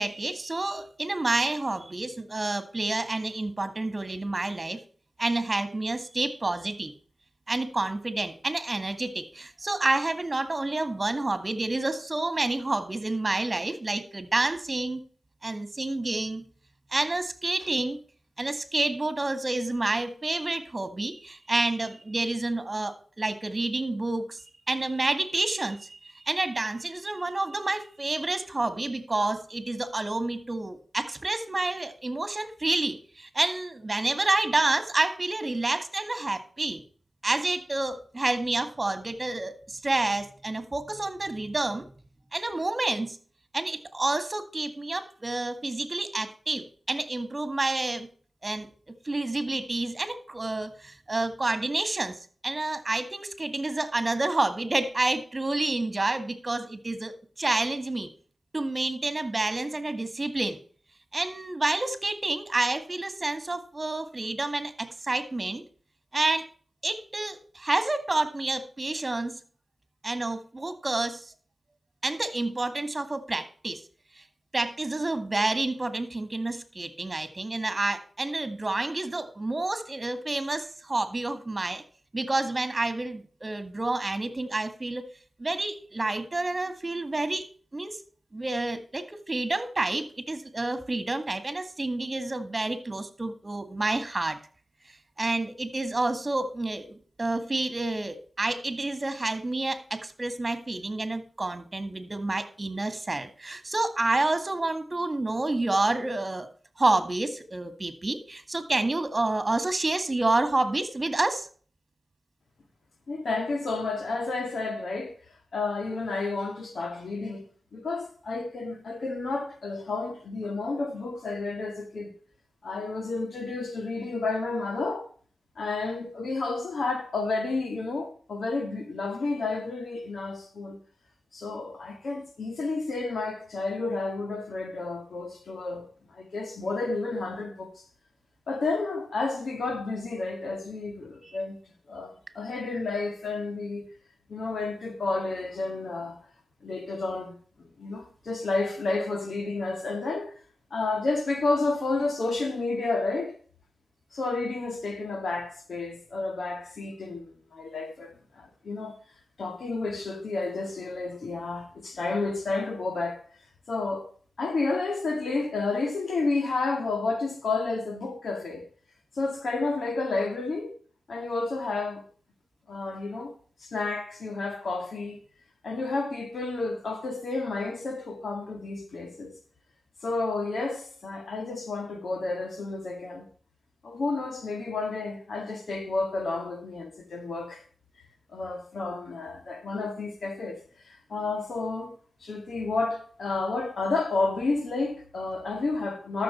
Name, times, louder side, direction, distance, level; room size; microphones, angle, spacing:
voice 1, 0.0-4.8 5.2-6.9 7.5-15.0 15.4-16.4 16.9-18.0 18.4-24.4 24.7-36.8 37.2-41.8 42.3-43.2 43.5-48.1 48.4-58.1 58.5-60.6 61.1-65.6 66.1-66.5 66.8-69.4 70.0-71.3 72.0-73.8 74.2-74.3 74.5-81.8 82.1-85.1 85.4-87.5 87.7-88.0 88.3-94.4 95.2-106.5 106.8-111.5, right 2 dB, 35° right, 1.9 m, -29 dB
voice 2, 113.1-115.1 115.5-117.5 117.7-122.1 122.6-125.1 125.6-130.8 131.3-137.7 138.5-141.6 141.9-143.8 144.3-146.2 146.6-150.3 150.7-153.4 154.1-159.0 159.4-163.2 163.7-164.1 164.4-168.7 169.2-170.7 171.1-172.0 172.7-173.3 173.6-175.2 175.6-179.3 180.0-183.3 183.8-187.6 188.3-191.9 192.2-196.2, left 3 dB, 80° left, 2.3 m, -31 dB
13.0 x 6.5 x 4.4 m
cardioid pair, 50°, 0 cm